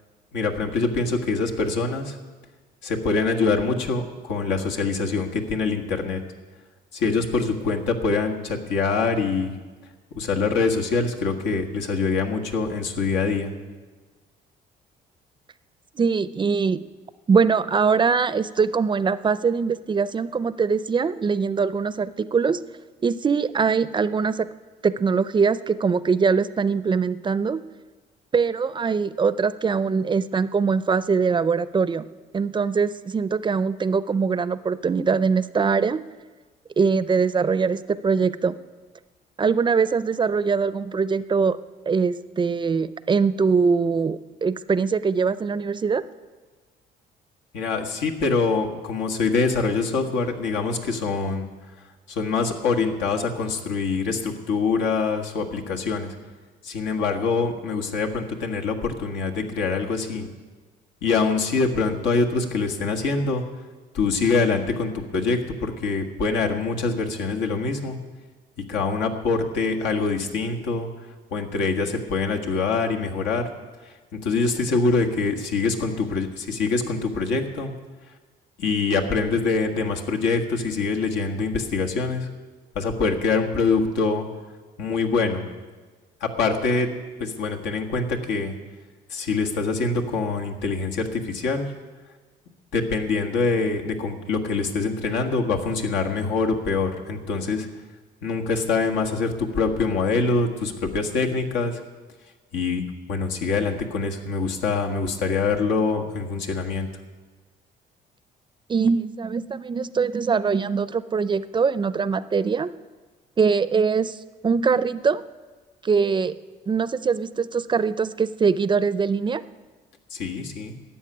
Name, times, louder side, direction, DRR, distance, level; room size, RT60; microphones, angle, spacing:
voice 1, 0.3-2.2 2.8-6.2 6.9-9.6 10.2-13.5 47.5-51.5 52.1-56.1 56.6-60.3 61.0-63.4 63.9-68.0 68.7-70.9 71.3-73.4 74.2-77.7 78.6-82.3 82.7-84.3 84.8-85.5 86.2-86.9 87.2-88.5 89.1-91.7 92.7-97.7 98.2-101.8 102.5-102.8 103.1-106.9 120.1-120.7, left 4 dB, 90° left, 2 dB, 1.6 m, -24 dB
voice 2, 16.0-16.8 17.3-22.6 23.0-24.5 24.8-27.6 28.3-32.0 32.3-36.0 36.8-38.5 39.4-41.6 41.9-46.0 108.7-112.7 113.4-114.2 114.4-115.2 115.8-116.3 116.7-119.4, right 5 dB, 25° right, 15 dB, 0.5 m, -22 dB
13.5 x 7.3 x 9.9 m, 1.4 s
cardioid pair, 105°, 18 cm